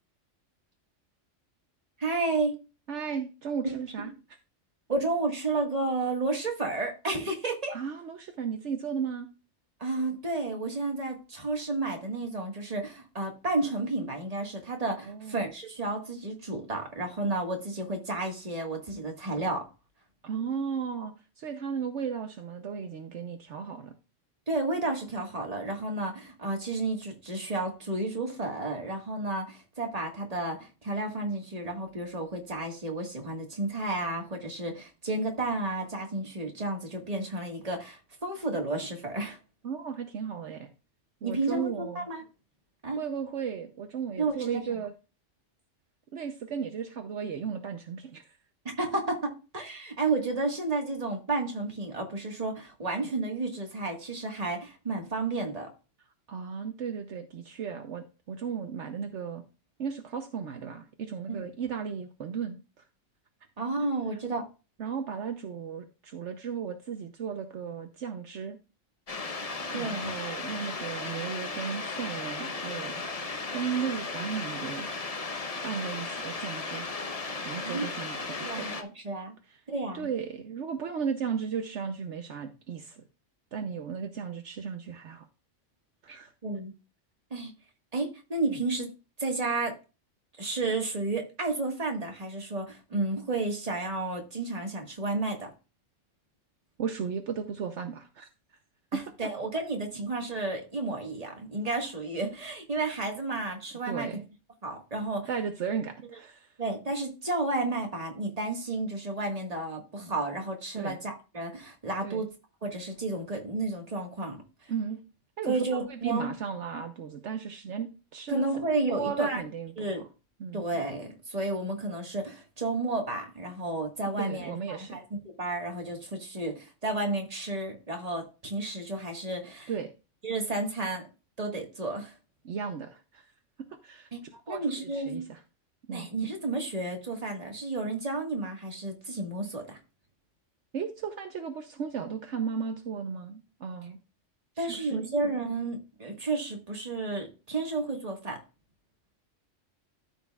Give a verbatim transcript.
嗨，哎，中午吃的啥？我中午吃了个螺蛳粉儿。啊，螺蛳粉你自己做的吗？啊，对，我现在在超市买的那种，就是呃半成品吧，应该是它的哦粉是需要自己煮的，然后呢，我自己会加一些我自己的材料。哦，所以它那个味道什么的都已经给你调好了。对，味道是调好了，然后呢，呃，其实你只只需要煮一煮粉，然后呢，再把它的调料放进去，然后比如说我会加一些我喜欢的青菜啊，或者是煎个蛋啊，加进去，这样子就变成了一个丰富的螺蛳粉儿。哦，还挺好的诶。我你平常会做饭中午吗？啊，会会会，我中午也中午做了吃的什么？一个类似跟你这个差不多，也用了半成品。哎，我觉得现在这种半成品，而不是说完全的预制菜，其实还蛮方便的。啊，对对对，的确，我我中午买的那个应该是 Costco 买的吧，一种那个嗯，意大利馄饨。哦，我知道。然后把它煮煮了之后，我自己做了个酱汁。然对，后用那个牛油跟蒜蓉还有葱绿橄榄油拌在一起的酱汁，然后浇在上面特别特别好。这样很好吃啊。对呀。对，如果不用那个酱汁，就吃上去没啥意思，但你有那个酱汁，吃上去还好。嗯。哎哎，那你平时在家是属于爱做饭的，还是说嗯会想要经常想吃外卖的？我属于不得不做饭吧。对，我跟你的情况是一模一样，应该属于因为孩子嘛，吃外卖肯对，定不好，然后带着责任感。对，但是叫外卖吧，你担心就是外面的不好，然后吃了对家里人拉肚对，子，或者是这种个那种状况，嗯，它有所以就时候它未必马可能上拉肚子，但是时间吃可的很能会有一段多了肯定不是好。嗯。对，所以我们可能是周末吧，然后在外对，我面们也是。上一下兴趣班儿，然后就出去在外面吃，然后平时就还是对，一日三餐都得做。一样的。周那你是，末出去吃一下。哎，嗯。你是怎么学做饭的？是有人教你吗？还是自己摸索的？诶，做饭这个不是从小都看妈妈做的吗？哦，但是不是？是有些人呃确实不是天生会做饭。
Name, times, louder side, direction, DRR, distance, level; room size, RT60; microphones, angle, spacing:
voice 1, 2.0-2.6 3.6-3.7 4.9-7.8 9.8-19.7 24.5-39.4 41.2-42.2 42.8-43.0 44.2-44.6 48.8-55.7 61.3-61.4 63.6-64.4 69.7-70.1 77.6-77.8 78.5-79.3 79.7-80.1 86.1-86.7 87.3-87.5 87.9-88.9 89.2-89.8 90.4-95.5 98.9-104.1 104.6-105.3 106.6-112.3 112.6-114.7 115.5-116.3 118.3-119.4 119.8-120.0 120.5-129.7 130.2-131.1 131.4-132.1 134.1-134.2 134.5-135.3 135.9-139.8 144.6-148.4, right 2 dB, 30° right, 2 dB, 1.7 m, -32 dB
voice 2, 2.9-4.1 7.7-9.3 15.1-15.4 20.2-23.9 39.6-40.7 41.2-42.1 43.0-44.9 46.1-48.4 56.3-59.4 59.8-62.8 64.8-68.6 69.7-73.0 73.3-74.9 75.6-76.9 77.4-78.7 79.5-79.6 79.9-83.0 83.5-85.2 86.0-86.3 96.8-98.3 98.9-99.3 103.8-104.2 105.3-106.5 110.8-111.0 112.0-112.2 114.7-115.0 115.4-118.4 118.9-120.0 120.4-120.6 124.2-125.0 129.7-129.9 132.4-133.3 133.8-134.7 134.9-135.4 135.9-136.1 140.7-144.0 144.6-145.1, right 7 dB, 70° right, 6 dB, 1.1 m, -35 dB
sound 1, 69.1-78.8, left 3 dB, 35° left, 0.9 m, -35 dB
13.5 x 5.7 x 2.4 m, 0.31 s
omnidirectional pair, 1.3 m